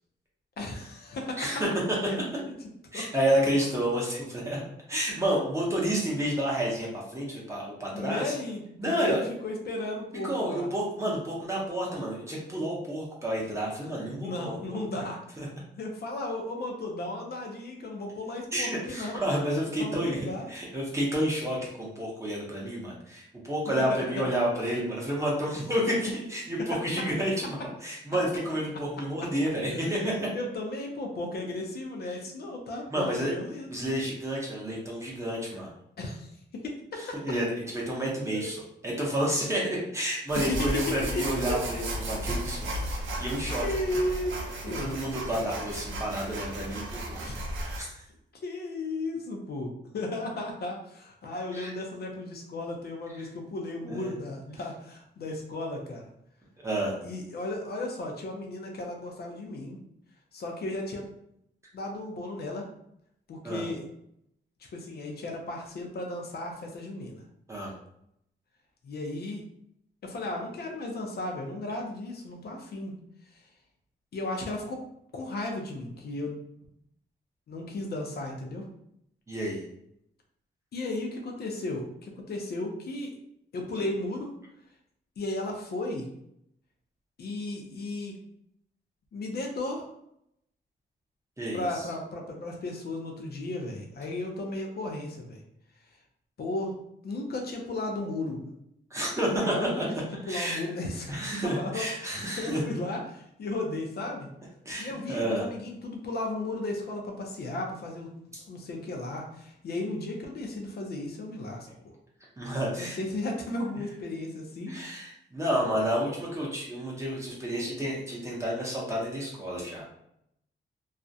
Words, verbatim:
Aí ela acreditou, você. Mano, o motorista, em vez de dar uma rezinha pra frente ou pra, ou pra trás. Nem, Não, nem eu. ficou esperando o porco Ficou, e o lá. porco, mano, o porco na porta, mano. Eu tinha que pular o porco pra ela entrar. Eu falei, mano, não vou pular o Não, não porco, não. dá. Fala, ô, ô motor, dá uma andadinha aí que eu não vou pular esse porco aqui não. Mano, mas eu fiquei Toma tão, cuidado. eu fiquei tão em choque com o porco olhando pra mim, mano. O porco olhava pra mim e olhava pra ele, mano. Eu falei, mano, tem um porco aqui e um porco gigante, mano. Mano, eu fiquei com medo do porco me morder, velho. Eu também, pô, porco é agressivo, né? Isso não, tá? Mano, mas Porco é ele, mas violento. ele é gigante, mano. Ele é tão gigante, mano. Ele, é, ele vai ter um metro e meio só. Aí tô falando sério. Mano, ele olhou pra mim e olhava pra ele, mano, que isso, mano. E eu em choque. E todo mundo lá da rua, assim, parado olhando pra mim. Que isso, pô? Ah, eu lembro dessas épocas de escola. Tem uma vez que eu pulei o muro da, da, da escola, cara. Ah, E olha, olha só, tinha uma menina que ela gostava de mim. Só que eu já tinha dado um bolo nela. ah, Porque, tipo assim, a gente era parceiro pra dançar a festa junina. ah. E aí, eu falei, ah, não quero mais dançar, velho. Não grado disso, não tô afim. E eu acho que ela ficou com raiva de mim, que eu não quis dançar, entendeu? E aí? E aí, o que aconteceu? O que aconteceu que eu pulei o muro, e aí ela foi e, e me dedou Que isso? para pra, as pessoas no outro dia, velho. Aí eu tomei ocorrência, velho. Pô, nunca tinha pulado um muro. Nunca tinha pulado um muro dessa. Eu fui lá e rodei, sabe? E eu vi, meus Ah, amiguinhos tudo pulava o muro da escola pra passear, pra fazer um não sei o que lá. E aí no dia que eu decido fazer isso, eu me lasco, pô. mano. Não sei se você já teve alguma experiência assim. Não, mano, a última que eu tive, uma última experiência de, ten- de tentar me assaltar dentro da escola já.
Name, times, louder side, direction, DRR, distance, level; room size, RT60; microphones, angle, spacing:
voice 1, 0.6-1.5 2.1-2.5 2.9-3.0 7.9-10.7 14.1-15.4 15.8-19.2 19.8-20.5 23.9-24.2 29.7-33.7 36.0-37.2 38.3-38.6 40.5-40.7 41.5-41.6 42.9-43.1 43.6-44.3 44.6-44.9 47.2-47.4 48.4-56.1 57.0-59.8 60.3-61.1 61.7-62.7 63.3-63.8 64.7-67.2 68.8-69.4 70.0-73.0 74.1-74.8 75.1-76.5 77.5-78.7 80.7-83.1 83.5-84.3 85.2-86.1 87.2-88.2 89.1-89.9 91.5-95.4 96.4-96.8 97.0-98.5 99.3-101.2 101.6-104.3 104.8-108.1 108.5-111.7 112.8-114.8, left 2 dB, 55° left, 1 dB, 0.4 m, -35 dB
voice 2, 1.4-1.7 2.9-4.6 4.9-8.3 8.8-9.2 10.2-14.8 15.4-15.6 18.5-27.6 27.8-30.1 32.9-33.3 33.7-35.7 37.0-42.7 43.2-43.7 44.8-47.2 47.8-47.9 51.6-51.7 53.8-54.1 56.6-56.9 63.4-63.6 67.5-67.7 79.3-79.6 91.4-91.7 98.9-99.9 100.2-100.6 101.1-102.7 104.7-105.4 108.3-108.4 112.4-113.0 114.7-119.8, equal, 15° right, -4 dB, 0.6 m, -30 dB
sound 1, 40.3-47.8, right 1 dB, 85° right, 0.5 m, -34 dB
2.4 x 2.0 x 2.6 m, 0.76 s
wide cardioid pair, 150°, 19 cm